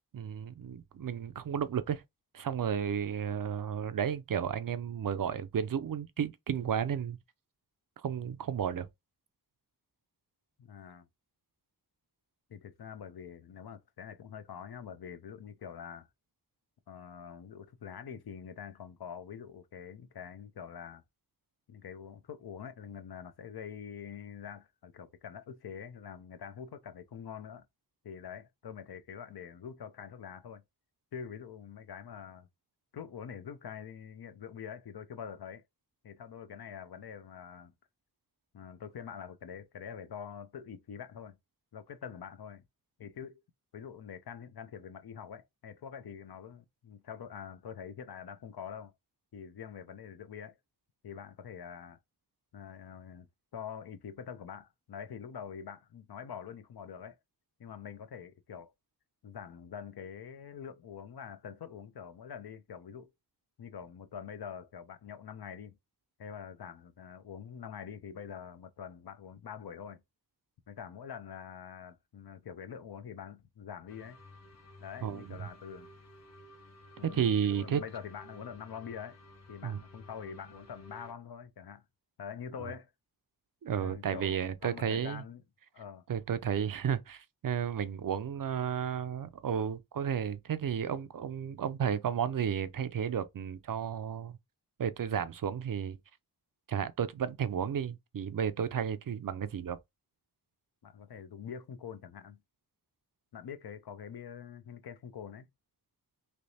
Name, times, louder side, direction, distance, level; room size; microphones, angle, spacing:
voice 1, 0.1-2.0 2.3-7.2 8.0-8.9 75.0-75.4 77.0-77.8 79.6-79.8 83.6-85.2 86.1-94.4 94.8-96.0 96.7-99.8, right 8 dB, 55° right, 0.5 m, -33 dB
voice 2, 10.6-11.1 12.5-16.1 16.9-21.0 21.7-27.7 28.0-30.6 31.1-32.5 32.9-35.6 36.0-37.7 38.5-41.4 41.7-42.6 43.0-43.4 43.7-48.9 49.3-50.6 51.0-52.0 52.5-53.3 53.5-57.2 57.6-58.7 59.2-63.1 63.6-65.8 66.2-70.0 70.7-74.2 74.8-75.9 77.0-79.2 79.5-81.8 82.2-82.9 83.8-85.4 85.7-86.0 100.8-102.4 103.3-105.5, left 7 dB, 70° left, 0.6 m, -45 dB
sound 1, 73.9-81.1, left 1 dB, 40° left, 1.3 m, -54 dB
3.3 x 3.0 x 2.7 m
wide cardioid pair, 65°, 39 cm